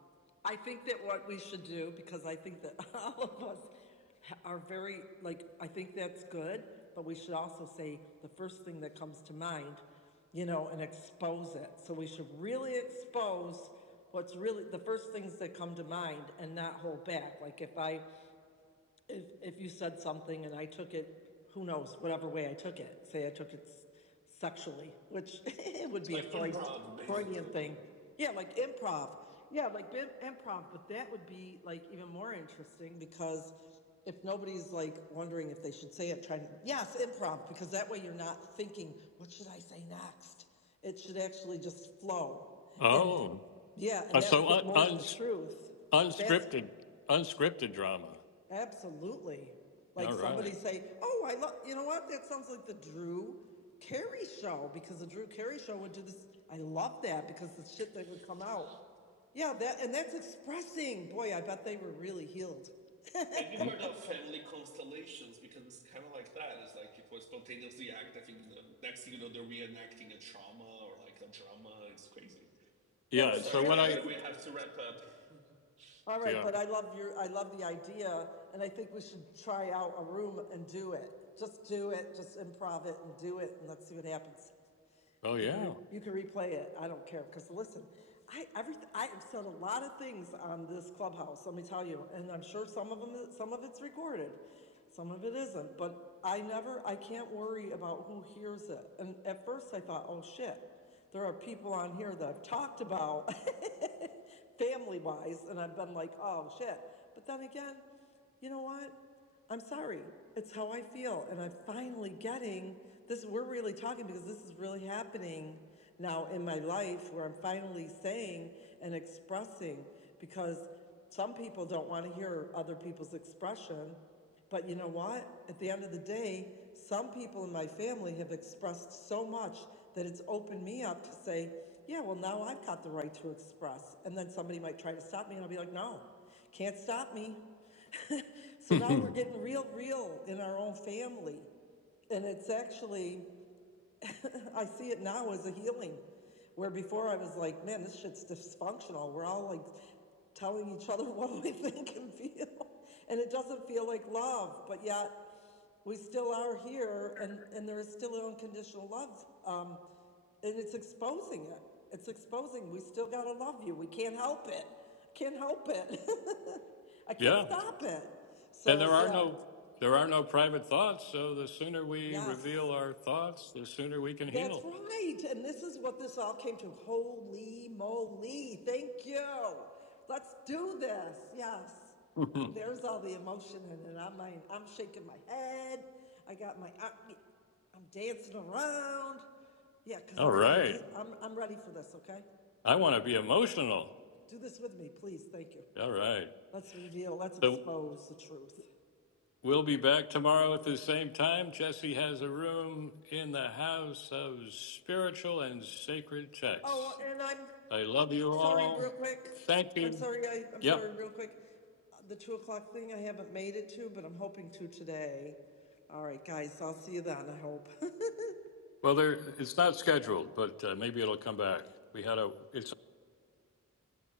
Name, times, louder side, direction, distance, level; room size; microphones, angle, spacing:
voice 1, 0.4-3.8 4.2-6.7 7.0-8.0 8.4-9.8 10.3-13.7 14.1-18.2 19.1-21.1 21.5-23.6 24.4-26.6 27.1-27.8 28.2-33.5 34.1-40.3 40.8-42.4 42.9-43.1 43.8-45.5 46.2-46.4 48.5-49.5 50.0-53.3 53.8-56.2 56.5-58.7 59.3-62.7 63.0-63.6 64.1-64.2 73.1-74.1 76.1-84.4 85.4-94.7 95.0-95.9 96.2-100.6 101.1-106.8 107.2-107.8 108.4-108.9 109.5-110.1 110.4-112.7 113.1-119.9 120.2-120.6 121.1-124.0 124.5-126.5 126.8-129.7 129.9-131.5 131.9-136.0 136.3-137.4 137.7-141.5 142.1-143.3 144.0-146.0 146.6-149.9 150.3-155.1 155.8-159.2 159.4-159.8 160.4-161.6 161.9-164.7 165.1-166.6 166.9-168.1 168.5-169.3 172.1-172.4 174.3-179.7 180.1-181.7 182.4-185.9 186.3-187.2 187.7-189.3 189.9-192.2 194.3-195.6 196.5-198.5 206.6-207.5 208.4-209.4 209.8-211.3 211.9-215.4 215.9-218.4, left 3 dB, 30° left, 0.9 m, -40 dB
voice 2, 26.1-27.7 58.4-58.8 63.3-72.5 73.2-76.0, right 3 dB, 35° right, 1.9 m, -46 dB
voice 3, 42.8-43.3 44.1-45.0 45.9-46.6 47.1-48.2 50.0-50.5 63.6-63.7 73.1-74.0 76.3-76.5 85.2-85.7 138.7-139.1 167.2-167.4 168.7-169.3 169.8-174.6 182.2-182.5 190.2-190.8 192.6-193.9 195.8-196.3 197.4-197.6 199.4-206.6 207.7-208.8 209.5-210.0 210.6-210.8 218.8-221.6 221.9-222.7, left 6 dB, 75° left, 0.5 m, -31 dB
24.0 x 15.5 x 8.7 m
head